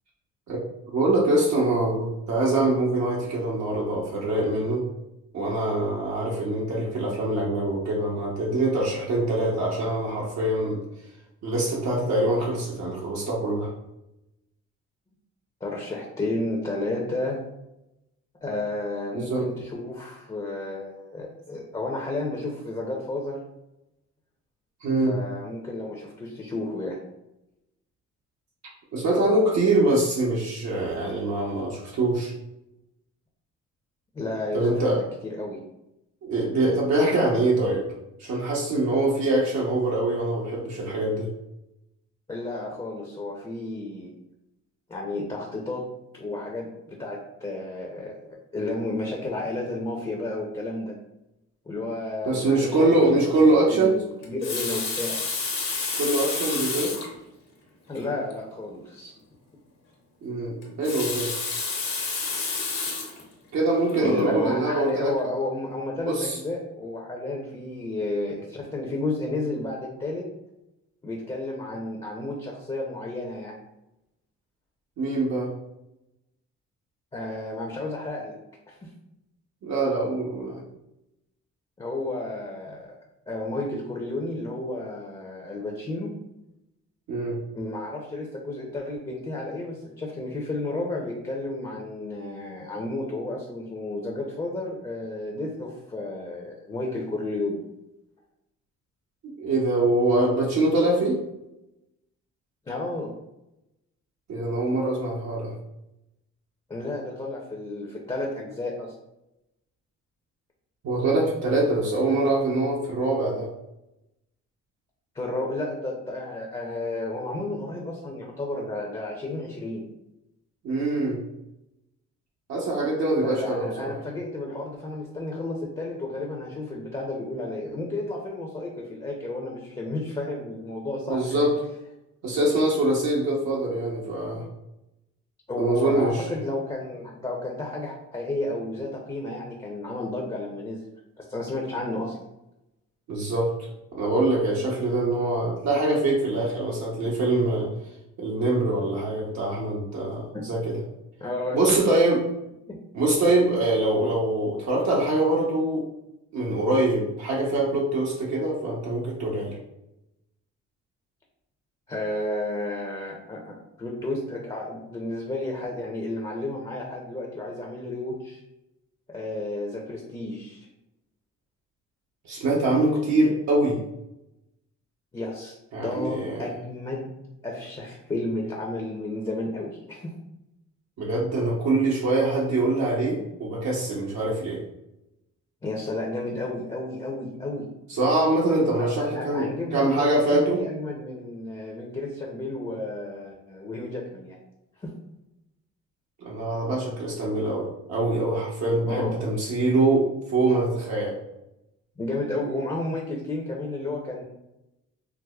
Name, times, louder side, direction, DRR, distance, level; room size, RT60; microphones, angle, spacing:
voice 1, 0.9-4.8 5.3-10.8 11.4-13.7 19.1-19.5 24.8-25.2 28.9-32.3 34.5-35.0 36.2-37.8 38.2-41.3 52.2-54.0 56.0-56.9 60.2-61.3 63.5-65.1 66.0-66.4 75.0-75.5 79.6-80.6 87.1-87.4 99.4-101.2 104.3-105.5 110.8-113.5 120.6-121.2 122.5-123.9 131.1-131.5 132.2-134.4 135.6-136.2 143.1-143.5 143.9-147.7 148.2-150.7 151.5-152.2 152.9-155.9 156.3-159.6 172.2-173.8 175.7-176.4 181.0-184.6 187.9-190.6 196.2-201.1, right 2 dB, 65° right, -4 dB, 0.8 m, -24 dB
voice 2, 15.6-17.4 18.4-23.4 25.0-27.0 34.1-34.9 35.2-35.6 42.3-44.1 44.9-45.9 46.1-50.9 51.7-53.9 54.3-55.2 57.9-59.1 64.0-70.3 71.0-73.5 77.1-78.4 78.7-78.9 81.8-82.9 83.3-86.1 87.5-97.6 102.7-103.1 106.7-108.9 115.1-119.8 123.2-131.5 135.5-140.8 141.2-142.2 150.3-150.4 151.2-151.8 152.7-152.8 161.9-168.4 169.1-170.6 175.1-175.5 175.8-177.1 177.4-180.1 185.6-187.7 188.8-194.4 194.8-194.9 198.8-199.1 202.0-204.2, left 2 dB, 15° left, -1 dB, 0.6 m, -32 dB
Water tap faucet, 54.2-57.1 57.9-58.0 58.3-58.4 60.6-63.2 63.9-64.1, left 4 dB, 60° left, 1.0 m, -29 dB
4.7 x 2.0 x 2.3 m, 0.89 s
cardioid pair, 90°, 30 cm